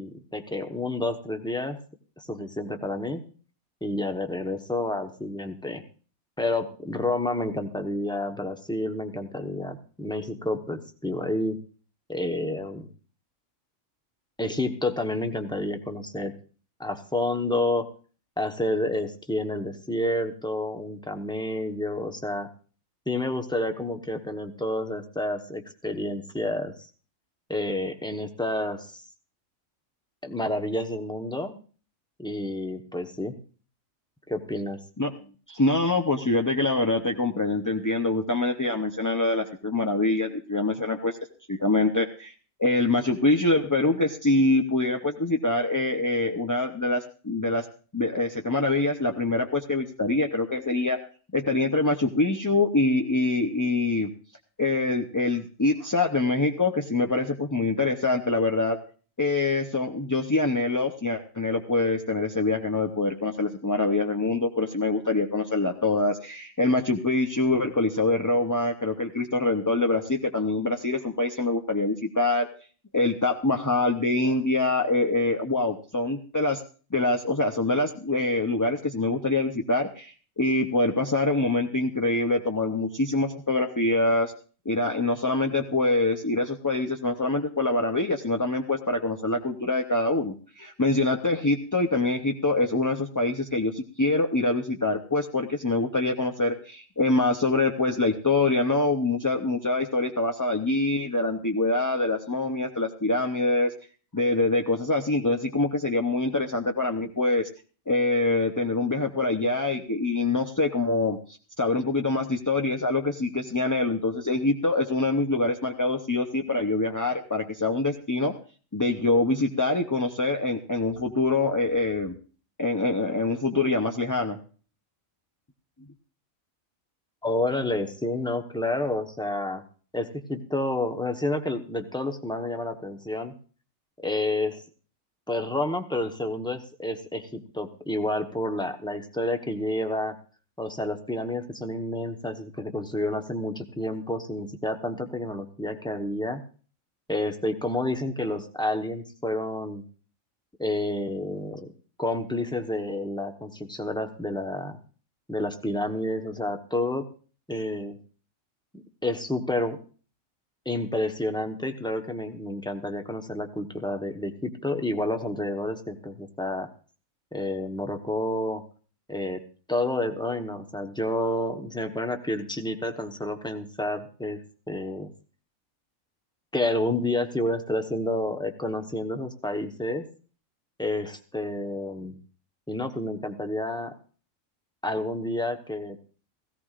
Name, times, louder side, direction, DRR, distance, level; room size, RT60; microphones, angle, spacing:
voice 1, 0.0-1.8 2.2-3.2 3.8-5.8 6.4-11.6 12.1-12.9 14.4-16.3 16.8-17.9 18.4-22.5 23.1-26.8 27.5-29.0 30.2-31.6 32.2-33.4 34.3-34.8 127.2-129.6 129.9-133.3 134.0-134.6 135.3-140.2 140.6-146.4 147.1-149.8 150.6-151.7 152.0-154.8 155.3-157.1 157.5-158.0 159.0-159.8 160.6-166.7 167.3-168.6 169.1-169.4 169.7-174.4 174.7-175.1 176.5-180.0 180.8-182.2 182.7-183.9 184.8-186.0, left 1 dB, 5° left, 6 dB, 0.9 m, -29 dB
voice 2, 35.5-41.2 41.5-42.3 42.6-47.7 47.9-51.0 51.3-54.1 54.6-58.8 59.2-72.5 72.9-76.6 76.9-84.3 84.7-103.7 104.1-107.5 107.9-118.3 118.7-122.2 122.6-124.4, left 2 dB, 20° left, 3 dB, 0.5 m, -25 dB
17.0 x 16.5 x 2.5 m, 0.39 s
omnidirectional pair, 1.4 m